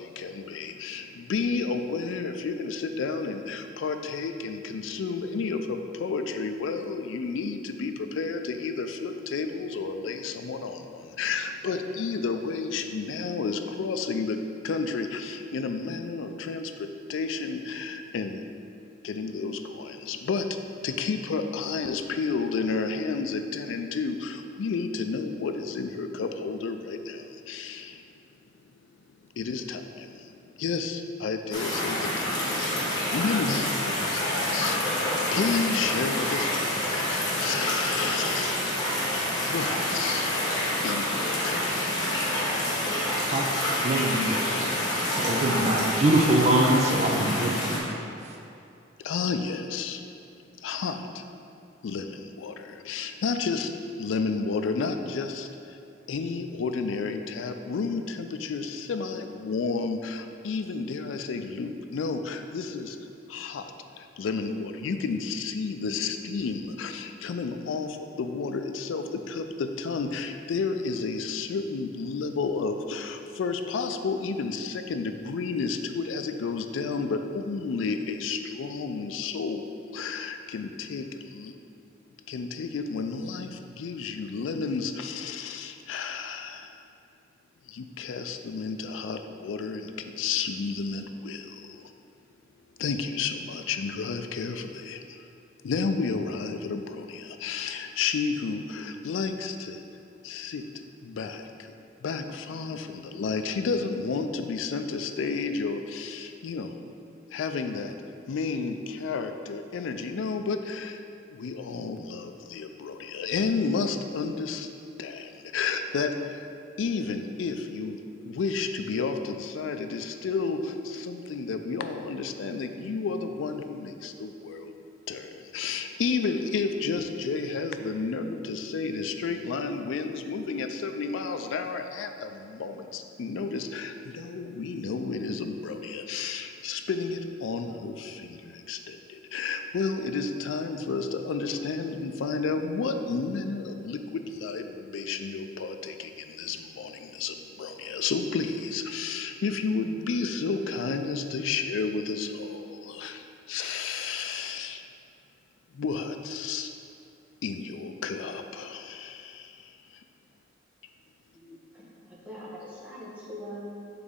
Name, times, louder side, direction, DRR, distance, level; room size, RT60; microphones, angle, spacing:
voice 1, 0.0-18.4 19.0-28.0 29.4-38.7 39.4-40.3 40.8-42.6 49.0-50.0 50.6-51.2 51.8-55.8 56.1-63.0 63.3-79.6 79.9-81.6 82.3-86.8 87.7-91.9 92.8-95.3 95.6-99.8 100.2-101.7 102.0-106.8 107.3-107.9 108.3-111.0 111.3-114.7 115.0-116.5 116.8-124.8 125.1-154.8 155.7-156.7 157.4-160.0, left 4 dB, 85° left, 7 dB, 0.4 m, -31 dB
sound 1, 31.5-47.8, left 1 dB, 25° left, 1.1 m, -27 dB
voice 2, 43.8-44.8 45.1-47.9 48.2-48.3, right 1 dB, 35° right, 1 dB, 0.5 m, -24 dB
voice 3, 161.3-163.6, equal, 5° right, -7 dB, 1.2 m, -43 dB
6.8 x 4.0 x 3.6 m, 2.6 s
head